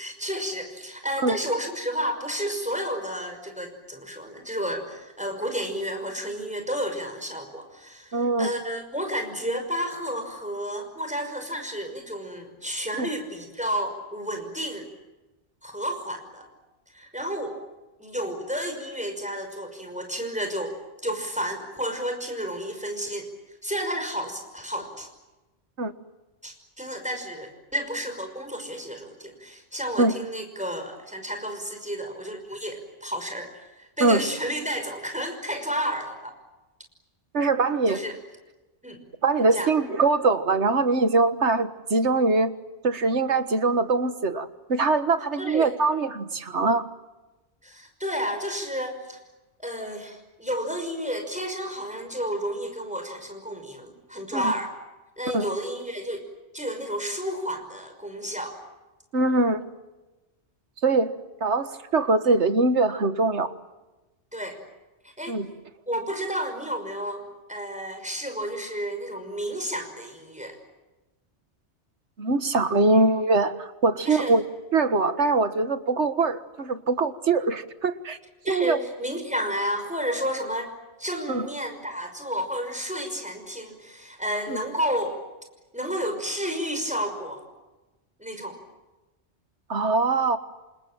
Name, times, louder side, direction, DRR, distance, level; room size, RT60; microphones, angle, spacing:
voice 1, 0.0-14.9 15.6-16.5 16.9-17.6 18.0-20.8 21.0-23.3 23.6-25.1 26.4-36.3 37.9-38.2 38.8-39.0 39.4-39.7 45.4-45.8 47.6-49.2 49.6-54.7 55.2-56.3 56.5-58.6 64.3-64.6 65.0-65.4 65.9-67.2 67.5-70.6 74.1-74.3 78.4-80.7 81.0-85.2 85.7-87.5 88.2-88.6, equal, 5° right, 5 dB, 5.7 m, -31 dB
voice 2, 8.1-8.5 13.0-13.1 25.8-25.9 30.0-30.1 34.0-34.3 37.3-38.0 39.2-42.5 42.8-46.9 54.3-54.5 55.3-55.5 59.1-59.6 60.8-63.5 65.3-65.5 72.2-74.4 74.7-78.2 78.5-78.8 81.3-81.5 84.5-84.6 89.7-90.4, right 3 dB, 85° right, 10 dB, 1.9 m, -23 dB
29.0 x 27.0 x 7.6 m, 1.1 s
omnidirectional pair, 1.2 m